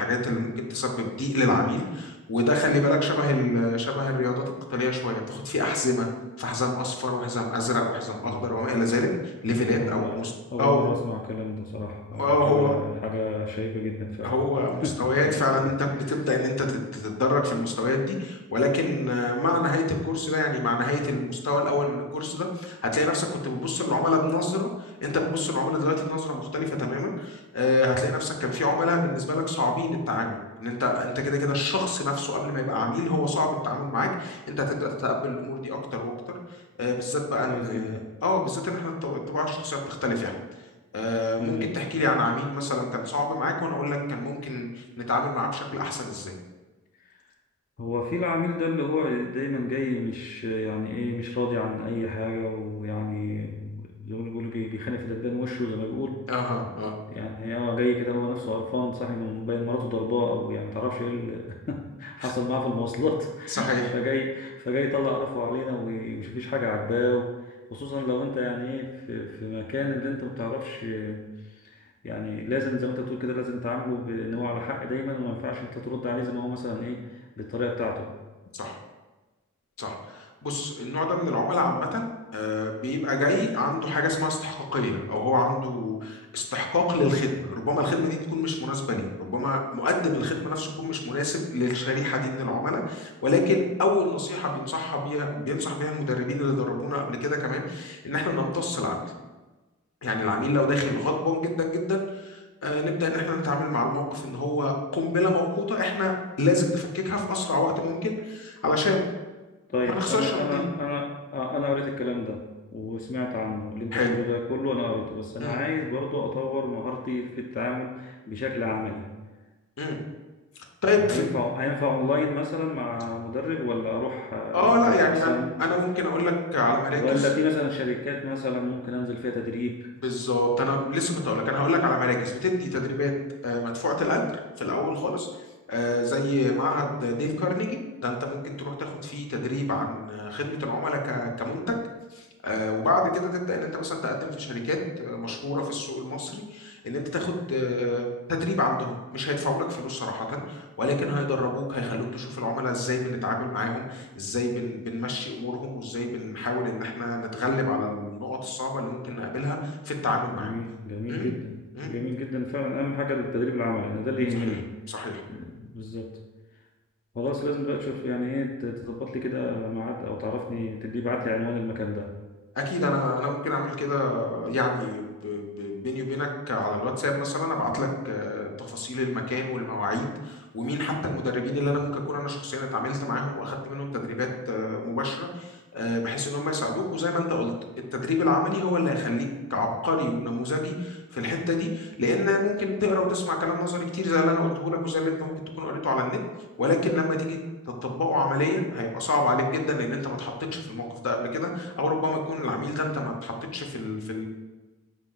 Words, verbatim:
الحاجات اللي ممكن تسبب ضيق للعميل. وده خلي بالك شبه ال- شبه الرياضات القتاليه شويه، بتاخد فيه احزمه، في حزام اصفر وحزام ازرق وحزام اخضر وما الى ذلك، ليفلات او مست... أول مرة او أسمع الكلام ده صراحة، اه هو حاجة حاجة شيقة جدا فعلا. هو مستويات فعلا، انت بتبدا ان انت تت- تتدرج في المستويات دي. ولكن آه، مع نهايه الكورس ده، يعني مع نهايه المستوى الاول من الكورس ده، هتلاقي نفسك كنت بتبص للعملاء بنظره، انت بتبص للعملاء دلوقتي بنظره مختلفه تماما. آه، هتلاقي نفسك كان في عملاء بالنسبه لك صعبين التعامل، ان انت انت كده كده الشخص نفسه قبل ما يبقى عميل هو صعب التعامل معاك، انت هتبدا تتقبل الامور دي اكتر واكتر. آه، بالذات بقى حاجة زي كده. ان اه بالذات ان احنا الط- الطباع الشخصيه بتختلف يعني. آه، ممكن مم. تحكي لي عن عميل مثلا كان صعب معاك، وانا اقول لك كان ممكن نتعامل معاه بشكل احسن ازاي. هو في العميل ده اللي هو دايما جاي مش يعني ايه مش راضي عن اي حاجة، ويعني زي ما بيقولوا بي- بيخانق في دبان وشه زي ما بيقول. اها اه يعني هو جاي كده هو نفسه قرفان صاحي من باين مراته ضرباه، او يعني متعرفش ايه اللي حصل معاه في المواصلات. صحيح. فجاي فجاي يطلع قرفه علينا ومش مفيش حاجة عاجباه. خصوصا لو انت يعني ايه في, في مكان اللي انت متعرفش، يعني لازم زي ما انت بتقول كده لازم تعامله بان هو على حق دايما، وما ينفعش انت ترد عليه زي ما هو مثلا ايه بالطريقة بتاعته. صح صح. بص، النوع ده من العملاء عامة آه، بيبقى جاي عنده حاجة اسمها استحقاقية، أو هو عنده استحقاق للخدمة. ربما الخدمة دي تكون مش مناسبة ليه، ربما مقدم الخدمة نفسه يكون مش مناسب للشريحة دي من العملاء. ولكن أول نصيحة بينصحها بيها بينصح بيها المدربين اللي دربونا قبل كده كمان، إن إحنا نمتص العميل. يعني العميل لو داخل غضبان جدا جدا، آه، نبدأ إن إحنا نتعامل مع الموقف إن هو قنبلة موقوتة، إحنا لازم نفككها في أسرع وقت ممكن علشان ما طيب نخسرش. انا انا مم. انا آه، انا قريت الكلام ده وسمعت عنه اللي انت حلو. بتقوله ده كله، انا قريته، بس انا مم. عايز برضو اطور مهارتي في التعامل بشكل عملي. مم. طيب في هينفع هينفع اونلاين مثلا مع مدرب، ولا اروح اه لا مكتب يعني انا احسن؟ انا ممكن اقول لك على ولا في مراكز. مثلا شركات مثلا ممكن انزل فيها تدريب؟ بالظبط، انا لسه كنت اقول لك، انا هقول لك على مراكز بتدي تدريبات آه، مدفوعه الاجر في الاول خالص. آه، زي معهد ديل كارنيجي ده، انت ممكن تروح تاخد فيه تدريب عن آه، خدمه العملاء ك- كمنتج. آه، وبعد كده تبدا ان انت مثلا تقدم في شركات آه، مشهوره في السوق المصري، ان انت تاخد آه، تدريب عندهم. مش هيدفعوا لك فلوس صراحه، ولكن هيدربوك، هيخلوك تشوف العملاء ازاي بنتعامل معاهم، ازاي بن بنمشي امورهم، وازاي بنحاول ان احنا نتغلب على النقط الصعبه اللي ممكن نقابلها في التعامل معاهم. جميل جميل امم جدا. امم جميل جدا فعلا، اهم حاجه التدريب العملي، يعني ده اللي صحيح يهمني. صحيح. بالظبط. خلاص لازم بقى تشوف يعني ايه ت- تظبط لي كده ميعاد، او تعرفني تدي بعت لي عنوان المكان ده. اكيد انا انا ممكن اعمل كده، يعني ب- ب- بيني وبينك على الواتساب مثلا ابعت لك آه، تفاصيل المكان والمواعيد، ومين حتى المدربين اللي انا ممكن اكون انا شخصيا اتعاملت معاهم واخدت منهم تدريبات آه، مباشره، آه، بحيث ان هم يساعدوك. وزي ما انت قلت، التدريب العملي هو اللي هيخليك عبقري ونموذجي في الحته دي. لان ممكن تقرا وتسمع كلام نظري كتير زي اللي انا قلته لك، وزي اللي انت ممكن تكون قريته على النت، ولكن لما تيجي تطبقه عمليا هيبقى صعب عليك جدا، لان انت ما اتحطيتش في الموقف ده قبل كده، او ربما يكون العميل ده انت ما اتحطيتش في ال... في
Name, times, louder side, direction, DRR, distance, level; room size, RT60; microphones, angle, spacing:
voice 1, 0.0-4.4 4.7-6.1 6.4-9.1 9.4-10.3 10.6-10.9 12.1-12.8 14.2-24.7 25.0-36.1 36.8-40.3 40.9-46.3 56.3-56.9 62.2-62.3 63.6-63.9 78.5-78.8 79.8-82.0 82.3-99.0 100.0-109.0 109.9-110.7 113.9-114.2 115.4-115.6 119.8-120.0 120.8-121.2 124.5-127.2 130.0-133.1 133.4-135.3 135.7-141.8 142.4-160.5 161.1-161.3 161.8-161.9 164.3-164.6 164.9-165.2 172.6-187.5 187.9-196.2 196.6-197.4 197.8-204.3, left 2 dB, 85° left, 4 dB, 0.6 m, -27 dB
voice 2, 9.8-14.3 14.8-16.0 37.5-38.0 41.4-41.8 47.8-56.2 57.1-71.3 72.0-77.0 77.4-78.1 109.7-112.4 112.7-119.0 121.0-125.6 127.0-129.9 160.4-164.7 165.3-166.1 167.2-172.1, left 3 dB, 40° left, 3 dB, 0.3 m, -29 dB
4.9 x 2.2 x 3.8 m, 1.1 s
head